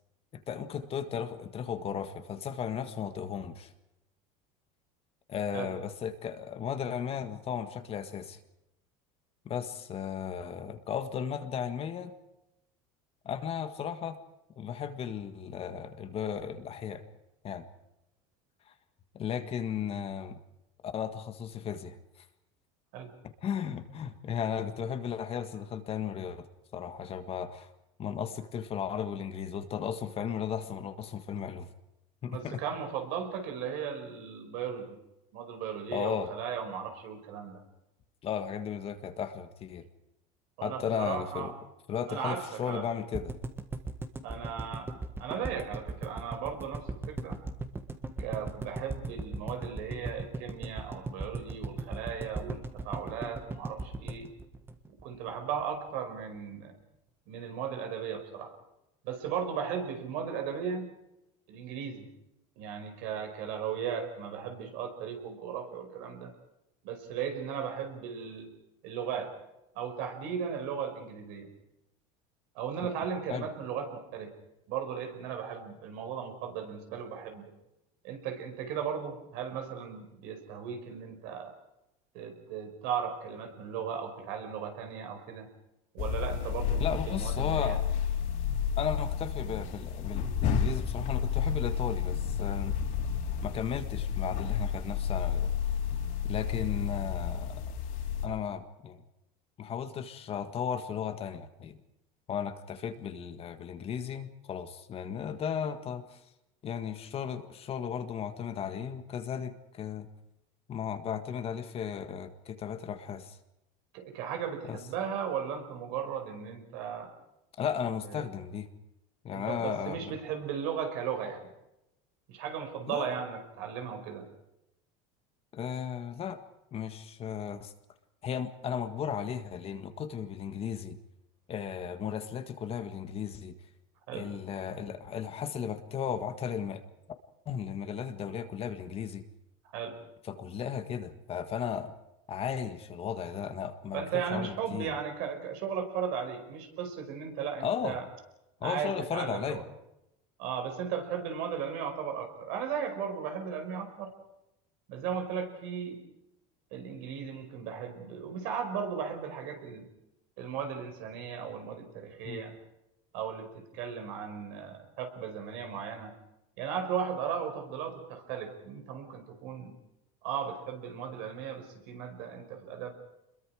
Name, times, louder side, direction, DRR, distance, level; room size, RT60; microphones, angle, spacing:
voice 1, 0.3-3.7 5.3-8.4 9.5-12.1 13.3-14.2 14.6-17.0 17.4-17.7 18.7-18.8 19.1-20.4 20.8-22.3 23.2-26.5 26.7-27.7 28.0-31.7 32.2-32.6 35.9-36.3 38.2-39.9 40.6-41.6 41.9-43.4 72.8-72.9 73.3-73.5 86.8-87.8 88.8-92.8 93.4-95.5 96.2-97.6 98.2-99.0 99.6-101.8 102.3-106.2 106.6-110.1 110.7-113.4 114.6-114.8 117.6-118.7 119.2-120.1 122.9-123.1 125.5-126.4 126.7-127.7 128.2-131.0 131.5-133.6 134.1-136.8 137.5-139.2 140.2-141.9 142.3-145.0 147.6-148.0 148.6-149.6 162.3-162.4, left 8 dB, 35° left, 9 dB, 1.7 m, -35 dB
voice 2, 32.3-35.0 35.3-37.6 40.6-41.6 42.1-42.9 44.2-44.9 45.2-47.4 48.2-54.3 55.0-56.7 57.3-58.6 59.0-60.9 61.5-62.1 62.6-66.3 66.8-68.5 68.8-69.3 69.8-71.5 72.6-74.3 74.7-77.5 78.0-81.5 82.1-85.5 85.9-87.8 113.9-117.1 118.0-118.2 119.3-121.5 122.3-124.3 134.1-134.3 139.7-140.0 143.9-148.0 148.6-149.6 150.4-154.1 154.9-156.0 156.7-159.9 160.4-162.5 163.1-166.1 166.6-169.7 170.2-172.9, right 7 dB, 70° right, 6 dB, 5.2 m, -36 dB
sound 1, 43.1-55.3 55.6-55.7 55.9-56.0, right 3 dB, 15° right, 1.6 m, -37 dB
sound 2, 86.0-98.3, left 7 dB, 60° left, 4.4 m, -31 dB
27.0 x 22.0 x 5.0 m, 0.87 s
supercardioid pair, 125°, 16 cm